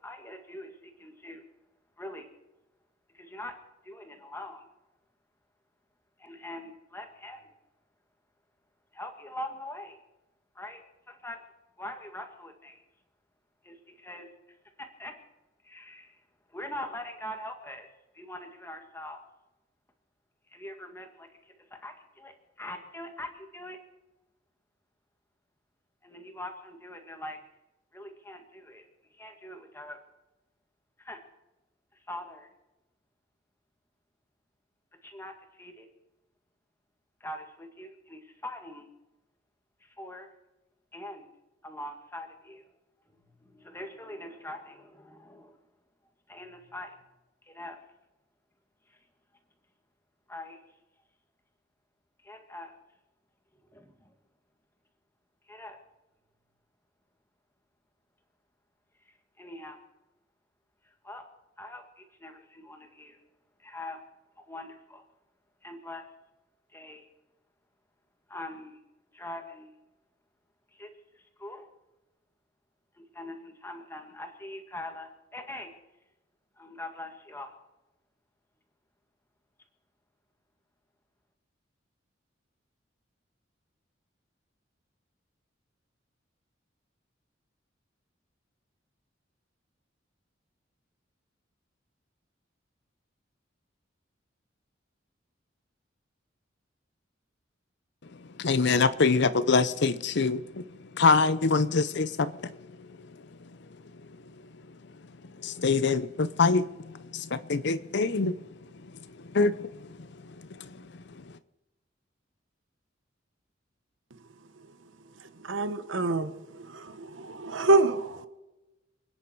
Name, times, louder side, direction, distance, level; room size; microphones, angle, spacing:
voice 1, 0.0-1.5 2.0-2.3 3.1-3.6 3.8-4.7 6.2-7.5 8.9-10.0 10.6-11.4 11.8-12.8 13.6-14.3 14.8-15.2 15.6-16.2 16.5-19.2 20.5-23.8 26.0-27.4 27.9-28.8 29.1-30.0 31.0-31.2 31.9-32.5 35.0-35.9 37.2-38.9 39.8-40.3 40.9-41.3 41.6-42.7 43.1-45.6 46.3-47.0 47.4-47.8 48.9-49.0 50.3-50.6 52.2-52.8 53.7-54.1 55.5-55.8 59.1-59.8 60.8-61.3 61.6-63.2 63.6-64.0 64.4-65.1 65.6-66.1 66.7-67.1 68.3-68.8 69.1-69.7 70.7-71.7 73.0-75.7 76.6-77.6, left 1 dB, 15° left, 2.1 m, -43 dB
voice 2, 98.4-100.6 100.9-102.9 105.4-108.4 108.8-110.1 110.6-110.9 111.1-111.2, left 4 dB, 65° left, 0.7 m, -25 dB
voice 3, 115.4-118.3, right 2 dB, 90° right, 1.1 m, -26 dB
28.5 x 10.0 x 4.6 m
head